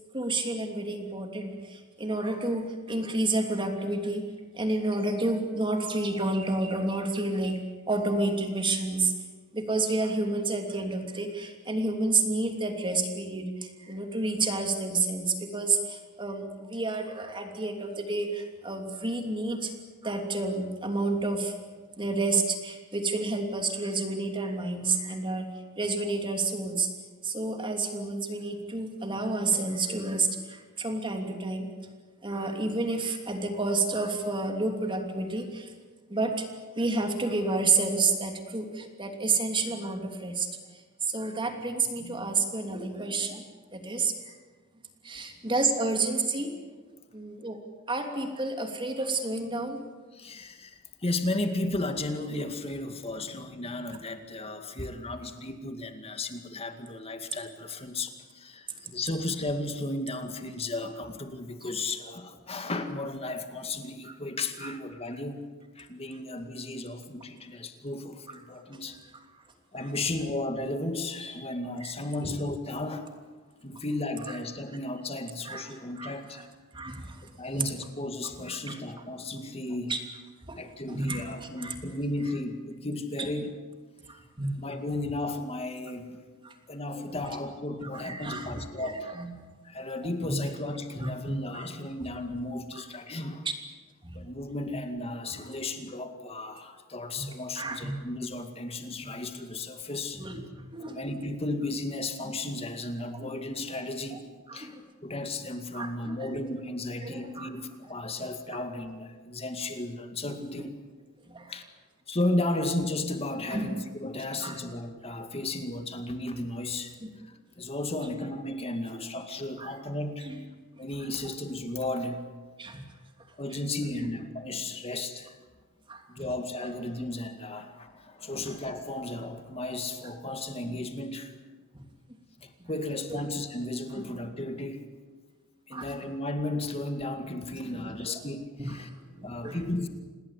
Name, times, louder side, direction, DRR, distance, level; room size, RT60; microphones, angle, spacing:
voice 1, 0.1-4.2 4.5-7.6 7.9-9.1 9.5-19.7 20.0-21.6 22.0-25.5 25.8-26.9 27.2-31.7 32.2-35.7 36.1-36.4 36.8-43.4 43.7-44.3 45.0-46.5 47.1-47.6 47.9-49.8 64.0-64.1 64.6-64.8 68.3-68.4 69.8-69.9 71.8-71.9 72.2-72.3 74.3-74.4 75.4-76.4 76.7-77.6 78.5-78.8 79.6-80.0 80.5-80.6 80.9-81.8 83.2-83.3 84.1-84.5 86.4-86.5 87.2-87.4 87.8-89.3 90.2-90.5 91.0-91.7 93.4-93.5 94.0-94.2 97.2-97.3 97.6-97.9 100.1-101.0 103.2-103.3 104.1-104.2 104.5-104.8 105.7-106.5 107.0-107.5 111.3-111.5 112.6-112.7 113.5-113.7 114.4-114.6 117.0-117.1 118.8-118.9 119.6-119.7 120.2-120.5 121.2-121.3 122.6-122.8 123.5-123.6 123.9-124.1 125.9-126.2 128.3-128.5 130.6-130.8 132.6-132.7 133.1-133.2 133.9-134.0 135.7-135.9 137.7-138.2 138.6-139.6, right 3 dB, 25° right, 4 dB, 2.9 m, -30 dB
voice 2, 50.1-65.4 65.8-69.0 69.7-73.1 73.6-76.5 77.4-79.9 80.6-83.5 84.6-86.3 86.7-89.1 89.6-93.5 94.1-100.2 100.9-104.2 104.5-104.7 105.0-110.8 111.5-111.6 112.1-117.0 117.6-120.3 120.8-122.2 123.4-125.4 126.1-131.3 132.4-134.9 135.7-138.9 139.2-139.9, left 2 dB, 30° left, 7 dB, 2.2 m, -34 dB
27.5 x 20.0 x 8.4 m, 1.4 s
head